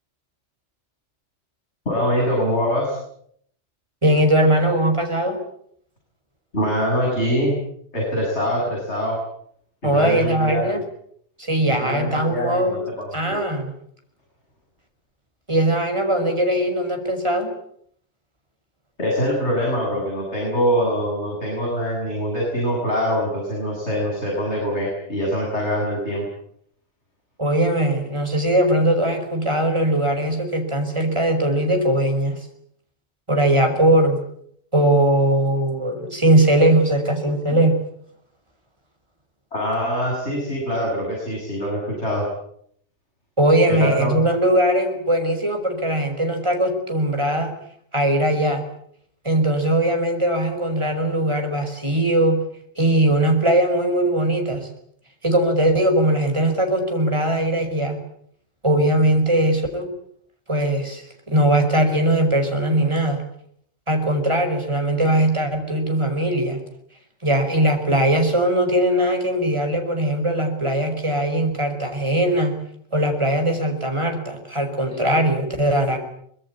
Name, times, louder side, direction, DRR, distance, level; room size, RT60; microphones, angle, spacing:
voice 1, 1.9-3.0 6.5-7.5 7.9-9.2 9.8-10.6 11.7-13.4 19.0-26.2 39.5-42.2 43.7-44.2, equal, 70° left, -2 dB, 8.0 m, -24 dB
voice 2, 4.0-5.4 9.8-10.8 11.4-12.8 13.1-13.7 15.5-17.5 27.4-32.4 33.3-34.2 34.7-37.8 43.4-47.5 47.9-48.6 49.2-52.4 52.8-54.7 55.2-58.0 58.6-59.9 60.5-63.2 63.9-66.6 67.2-72.6 72.9-76.0, right 1 dB, 25° right, 5 dB, 5.4 m, -20 dB
25.0 x 21.5 x 8.6 m, 0.68 s
omnidirectional pair, 1.2 m